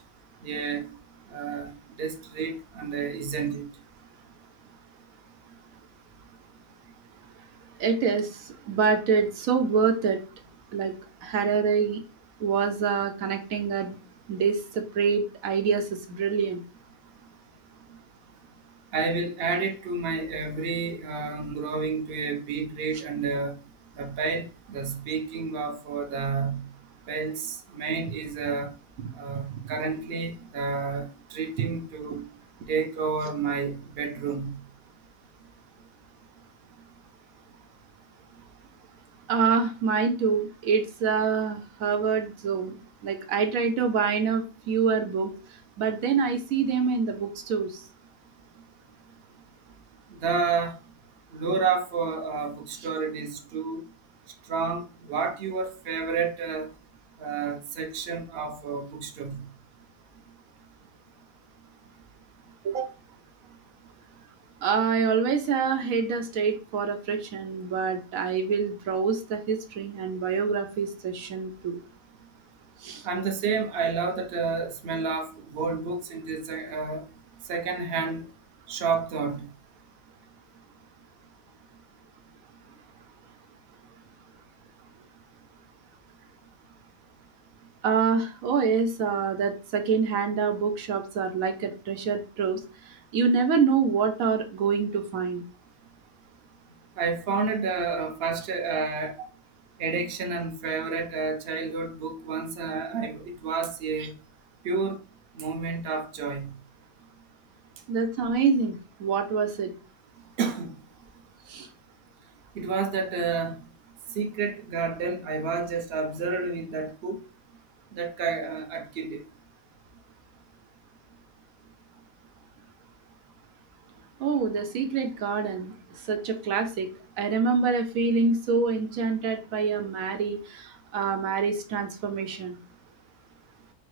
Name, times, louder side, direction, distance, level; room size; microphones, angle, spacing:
voice 1, 0.4-0.8 1.3-3.7 18.9-23.5 24.0-26.6 27.1-28.7 29.2-32.2 32.7-34.6 50.1-50.7 51.3-53.8 54.5-54.8 55.1-56.7 57.2-59.4 73.0-77.0 77.5-78.2 78.7-79.4 97.0-99.1 99.8-104.1 104.6-105.0 105.4-106.5 110.4-110.7 112.6-113.6 114.2-117.2 117.9-119.2, right 5 dB, 55° right, 0.9 m, -30 dB
voice 2, 7.8-10.2 10.7-10.9 11.2-12.0 12.4-14.0 14.3-16.6 39.3-42.8 43.0-45.3 45.8-47.8 62.6-62.9 64.6-71.8 72.8-73.1 87.8-92.6 92.9-95.4 107.9-109.7 111.5-111.7 124.2-126.9 127.2-132.6, right 5 dB, 85° right, 1.1 m, -26 dB
6.1 x 2.1 x 3.1 m
omnidirectional pair, 1.4 m